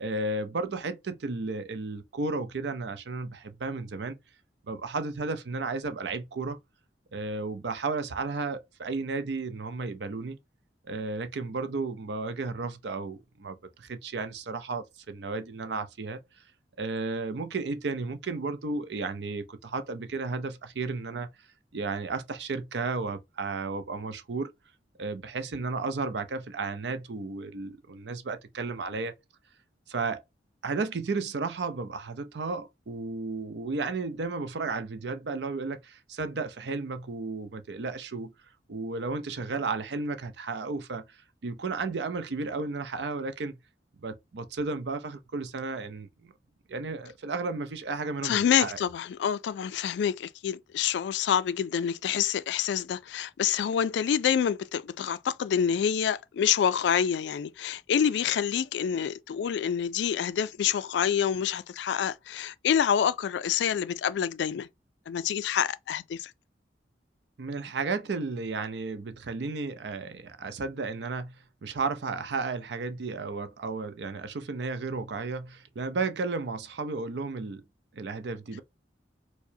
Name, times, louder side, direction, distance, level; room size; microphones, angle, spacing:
voice 1, 0.0-4.2 4.7-6.6 7.1-10.4 10.8-16.2 16.8-21.3 21.7-24.5 25.0-29.1 29.9-30.2 30.6-38.3 38.7-43.6 44.0-46.3 46.7-48.8 67.4-77.6 77.9-78.6, right 3 dB, 70° right, 0.5 m, -33 dB
voice 2, 48.2-64.7 65.1-66.3, left 8 dB, 70° left, 0.3 m, -27 dB
4.6 x 2.1 x 2.7 m
head